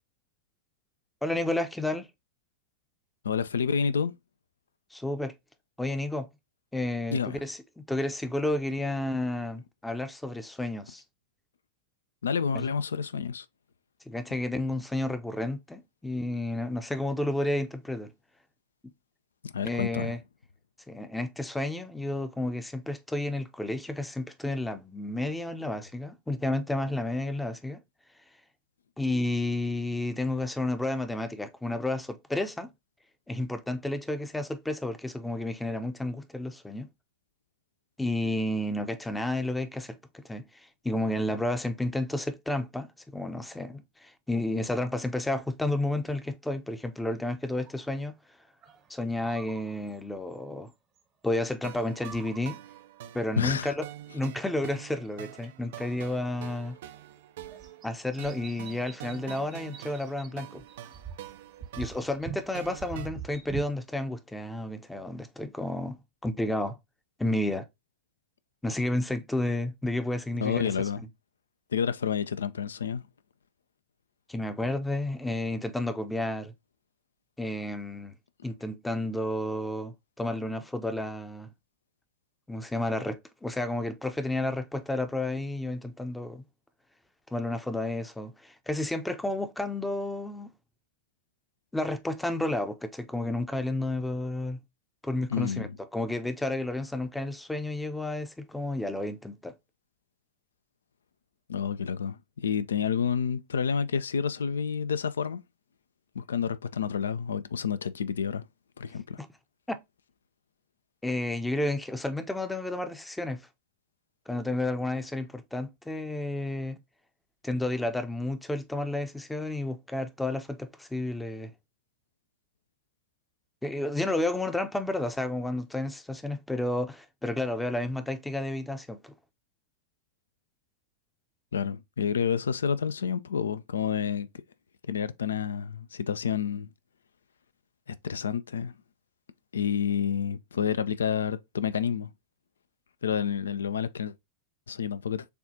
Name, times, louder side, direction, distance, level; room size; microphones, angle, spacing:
voice 1, 1.2-2.1 4.9-5.3 5.8-6.3 6.7-7.6 7.9-11.0 12.5-12.7 14.1-18.1 19.6-20.2 20.9-27.8 29.0-32.7 33.3-36.9 38.0-48.2 48.9-50.7 51.2-52.6 53.1-53.8 54.1-56.8 57.8-60.6 61.8-66.8 67.2-67.7 68.6-70.7 74.3-76.5 77.4-78.1 78.4-81.5 82.5-86.4 87.3-90.5 91.7-94.6 95.0-99.5 109.2-109.3 109.7-109.8 111.0-113.5 114.3-116.8 117.4-121.5 123.6-129.1, left 1 dB, 5° left, 0.6 m, -31 dB
voice 2, 3.2-4.1 7.1-7.4 12.2-13.5 19.4-20.1 53.4-53.7 70.4-71.0 71.7-73.0 95.3-95.7 101.5-105.4 106.2-108.4 108.8-109.2 131.5-134.3 134.9-136.7 137.9-138.7 139.5-142.1 143.0-144.1 144.7-145.3, left 7 dB, 70° left, 0.3 m, -29 dB
sound 1, 47.6-48.0 48.6-50.4 50.7-51.5 51.8-52.7 53.7-53.8 55.0-56.0 56.9-57.0 57.4-60.3 60.6-63.8, right 8 dB, 30° right, 0.7 m, -45 dB
sound 2, 51.6-63.1, right 12 dB, 55° right, 0.3 m, -45 dB
6.8 x 2.4 x 2.7 m
figure-of-eight pair, 90°, 0 cm